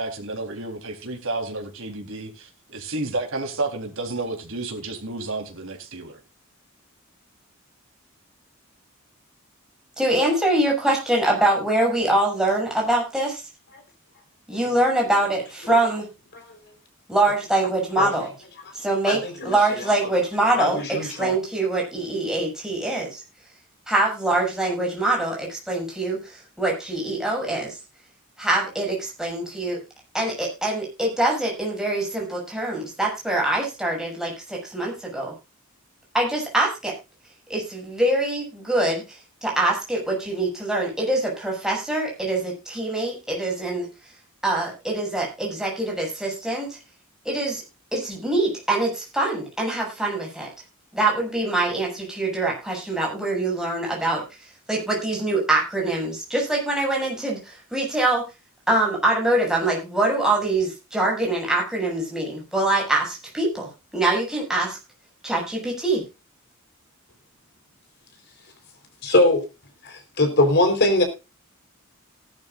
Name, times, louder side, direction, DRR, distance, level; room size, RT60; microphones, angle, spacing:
voice 1, 0.0-6.2, right 2 dB, 65° right, 4 dB, 4.0 m, -31 dB
voice 2, 10.0-13.4 14.5-16.1 17.1-18.3 18.7-23.2 23.9-27.8 28.4-29.8 30.1-35.3 36.1-36.9 37.5-43.9 44.4-46.8 47.2-47.6 47.9-50.5 50.9-54.2 54.7-58.2 58.7-64.8 65.2-66.0, right 2 dB, 5° right, -2 dB, 7.5 m, -24 dB
voice 3, 19.0-19.6 20.5-21.3 69.0-69.4 69.8-71.0, left 2 dB, 50° left, 6 dB, 4.3 m, -21 dB
18.0 x 12.0 x 2.6 m, 0.28 s
head